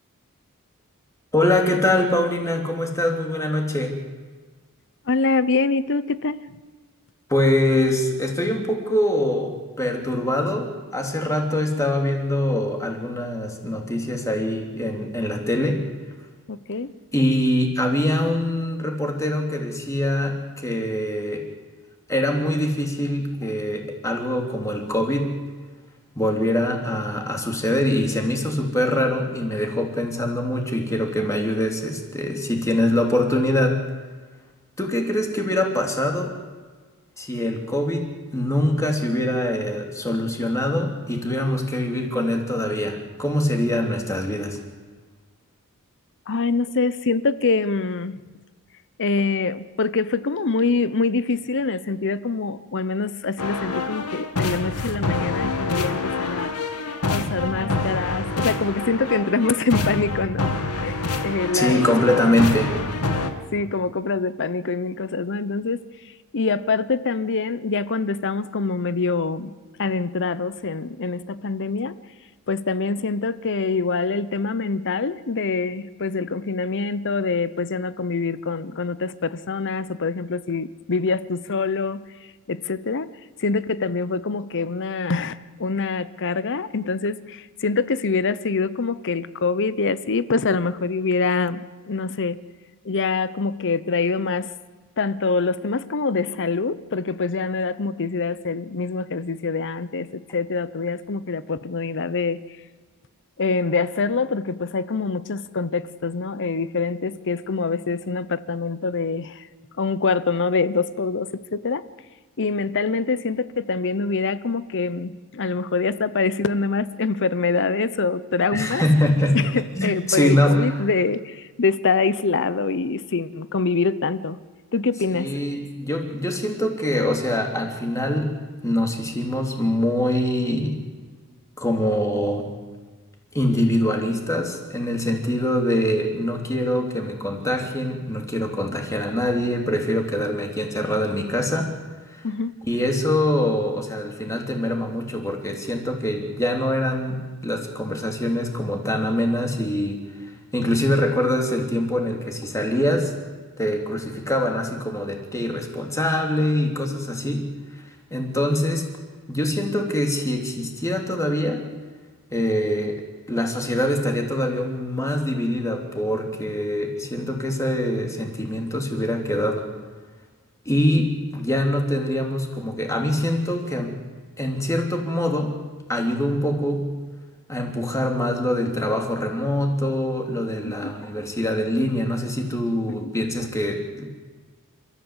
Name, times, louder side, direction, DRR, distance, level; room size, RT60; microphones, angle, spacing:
voice 1, 1.3-4.0 7.3-15.8 17.1-21.5 22.1-25.4 26.1-33.8 34.8-36.4 37.2-44.6 61.5-62.7 118.5-119.4 119.7-120.7 125.1-130.8 131.6-132.5 133.3-141.8 142.1-142.3 142.6-153.1 153.6-157.5 158.1-158.9 159.3-161.6 162.3-169.7 170.6-174.0 174.4-175.6 175.9-176.8 177.5-184.1, left 1 dB, 15° left, 3 dB, 3.1 m, -24 dB
voice 2, 5.1-6.4 16.5-16.9 46.3-48.2 49.0-56.5 57.1-60.5 60.8-61.8 63.5-65.8 66.3-69.5 69.8-71.9 72.5-82.0 82.5-83.1 83.4-92.4 92.8-94.5 95.0-102.4 103.4-109.4 109.8-111.8 112.4-118.8 119.3-124.4 124.7-125.3 142.2-142.5 180.6-180.9 182.9-183.1, left 4 dB, 55° left, 16 dB, 0.8 m, -24 dB
Epic Orchestral Cue, 53.4-63.3, left 3 dB, 85° left, 1.8 m, -26 dB
29.5 x 14.5 x 8.1 m, 1.4 s
head